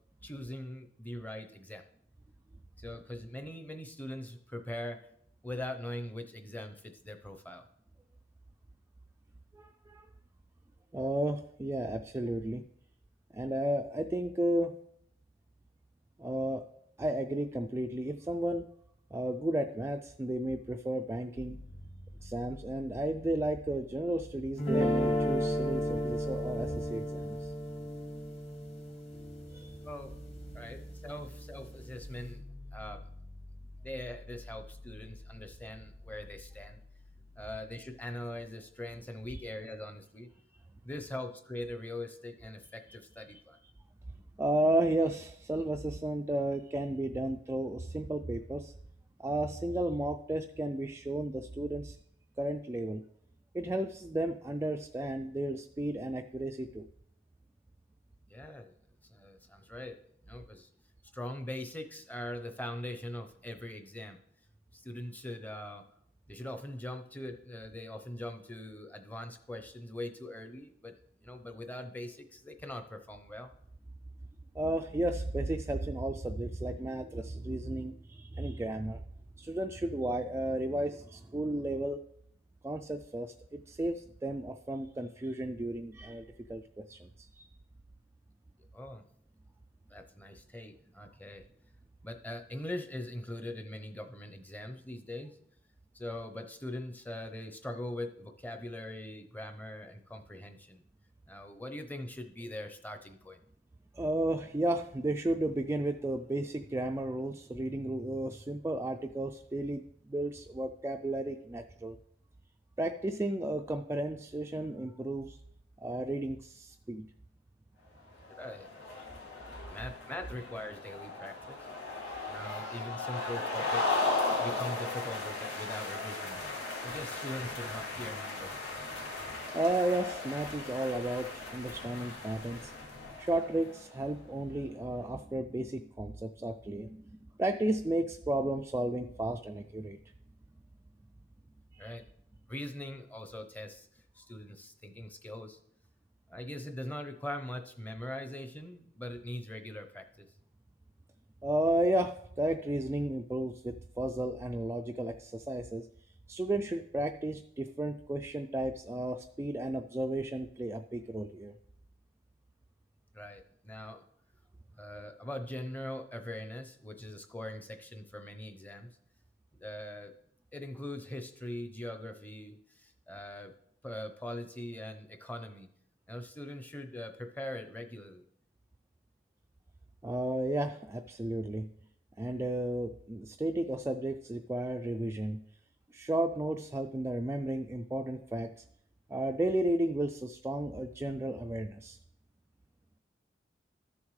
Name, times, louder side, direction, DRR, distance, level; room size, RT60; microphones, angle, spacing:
voice 1, 0.2-1.8 2.8-5.0 5.4-7.6 29.8-30.1 30.5-32.4 32.7-33.0 33.8-36.8 37.4-40.3 40.8-43.6 58.3-58.7 59.1-60.0 60.2-60.7 61.1-64.2 64.7-65.8 66.3-73.5 88.7-89.0 89.9-91.4 92.0-95.4 95.9-100.8 101.3-103.4 118.3-118.7 119.5-121.7 122.2-124.0 124.4-126.4 126.8-128.5 141.8-142.0 142.5-145.6 146.3-150.3 163.1-164.0 164.8-169.0 169.6-170.1 170.5-173.5 173.8-175.7 176.1-178.2, left 1 dB, 10° left, 6 dB, 0.7 m, -42 dB
voice 2, 9.5-10.1 10.9-12.6 13.3-14.8 16.2-16.7 17.0-18.6 19.1-21.6 22.2-27.5 29.5-29.7 44.4-48.7 49.2-52.0 52.4-53.0 53.5-56.9 74.6-79.0 79.4-82.0 82.6-87.4 103.9-112.0 112.8-115.4 115.8-117.1 129.5-132.7 133.2-137.0 137.4-140.0 141.7-141.9 151.4-155.9 156.3-161.5 180.0-181.7 182.2-185.4 185.9-188.5 189.1-192.0, right 1 dB, 15° right, 5 dB, 0.3 m, -33 dB
sound 1, 21.4-39.3, left 1 dB, 65° left, 1.5 m, -50 dB
sound 2, 24.6-30.7, equal, 35° left, 1.5 m, -33 dB
sound 3, 118.2-133.9, left 3 dB, 90° left, 2.3 m, -36 dB
13.0 x 7.1 x 3.2 m, 0.71 s
head